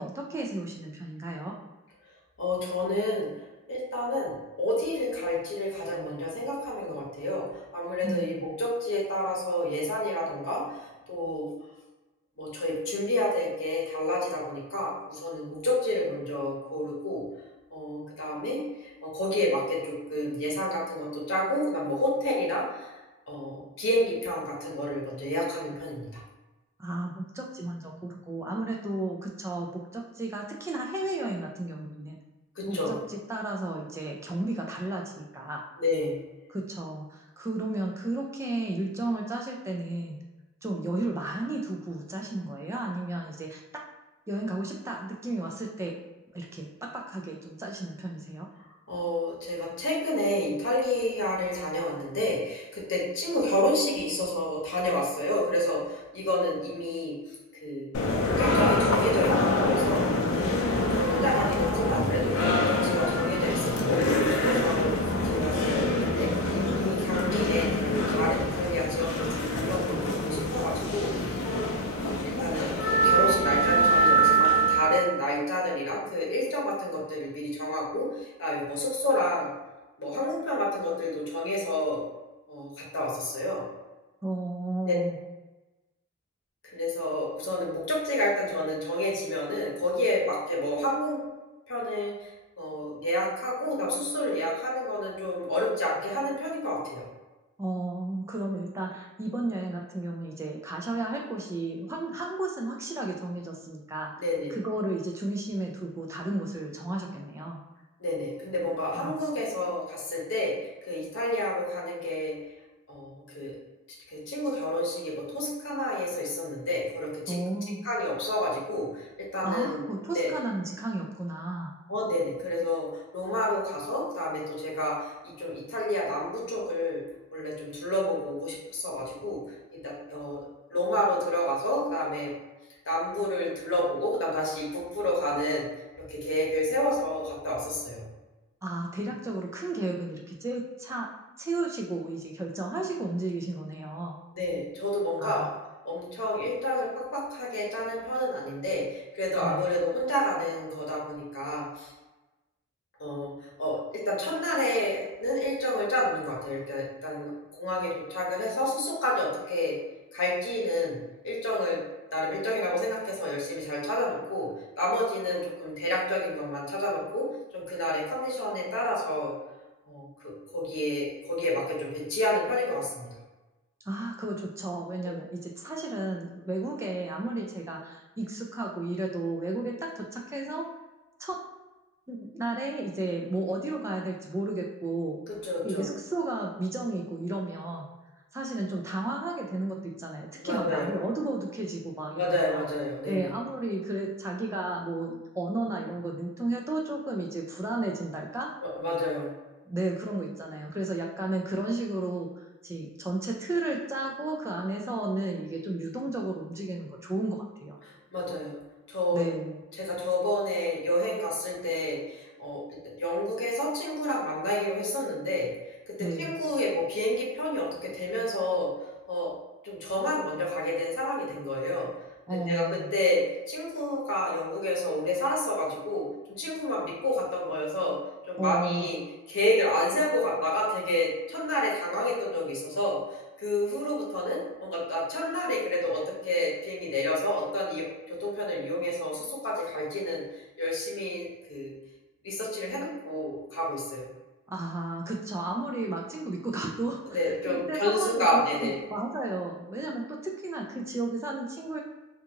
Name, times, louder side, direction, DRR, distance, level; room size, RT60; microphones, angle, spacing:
voice 1, 0.0-1.5 8.0-8.3 26.8-32.2 32.7-35.6 36.5-40.2 40.6-43.9 44.3-46.0 46.3-48.5 84.2-85.2 97.6-104.1 104.5-107.6 108.9-109.1 117.3-117.8 119.4-121.7 138.6-141.1 141.4-144.2 145.2-145.5 149.4-149.6 173.9-180.7 181.2-181.4 182.1-185.2 185.6-187.9 188.3-192.6 193.1-198.5 199.7-207.8 209.1-209.6 216.0-216.3 222.3-222.9 228.4-228.9 244.5-251.8, right 2 dB, 15° right, 0 dB, 0.3 m, -33 dB
voice 2, 2.4-3.3 3.7-11.5 12.4-17.2 17.7-23.0 23.3-26.2 32.6-33.0 35.8-36.2 48.9-57.2 57.6-57.9 58.3-60.1 60.7-64.0 64.3-64.9 65.2-71.1 71.7-71.9 72.2-79.5 80.0-82.0 82.5-83.6 84.9-85.0 86.7-91.2 91.7-97.1 104.2-104.6 108.0-110.6 110.8-112.4 112.9-113.6 114.1-117.4 117.8-119.8 120.1-120.3 121.9-127.0 127.3-129.4 129.7-130.4 130.7-132.3 132.8-135.7 136.1-138.0 144.3-145.5 145.8-151.9 153.0-153.3 153.6-157.3 157.6-159.8 160.1-161.0 161.2-161.8 162.1-164.5 164.8-167.3 167.5-169.3 169.9-173.1 175.0-175.1 185.4-185.8 190.4-190.9 192.2-193.3 198.6-199.3 207.8-208.6 208.9-209.2 209.8-215.5 215.9-218.7 219.1-219.3 219.6-221.9 222.3-228.0 228.3-229.0 229.3-240.2 240.6-241.7 242.2-244.1 247.0-248.8, left 1 dB, 60° left, -3 dB, 0.8 m, -29 dB
sound 1, 57.9-75.1, equal, 85° left, 0.5 m, -25 dB
2.5 x 2.4 x 2.8 m, 1.1 s
head